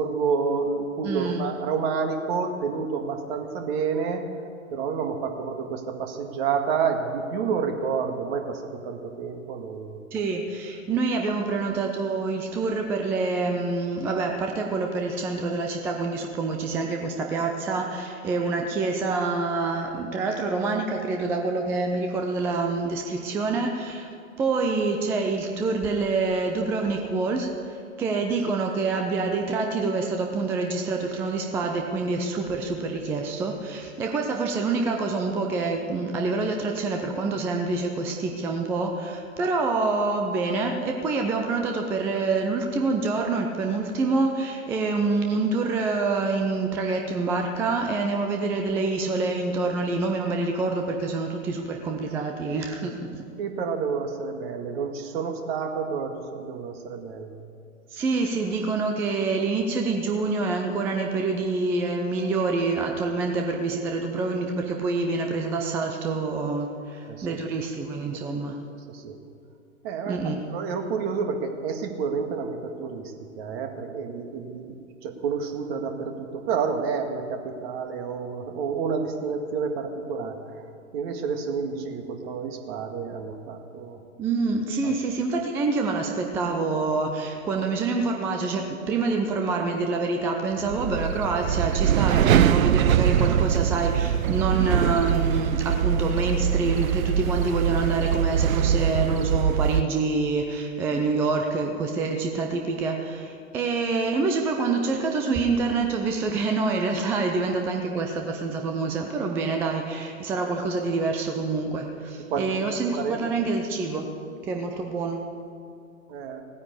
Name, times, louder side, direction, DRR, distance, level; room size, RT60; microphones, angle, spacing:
voice 1, 0.0-4.2 4.7-10.0 53.4-57.3 67.1-67.4 68.1-68.2 68.9-69.2 69.8-80.4 80.9-84.0 84.8-85.0 87.5-87.6 112.3-113.3 116.1-116.4, right 5 dB, 45° right, 4 dB, 2.0 m, -29 dB
voice 2, 1.0-1.5 10.1-24.1 24.4-53.3 57.9-68.6 70.1-70.4 84.2-114.1 114.4-115.2, right 3 dB, 5° right, 3 dB, 0.3 m, -26 dB
sound 1, 90.6-99.8, right 9 dB, 75° right, 0.5 m, -23 dB
17.0 x 9.7 x 8.3 m, 2.5 s
figure-of-eight pair, 105°, 42 cm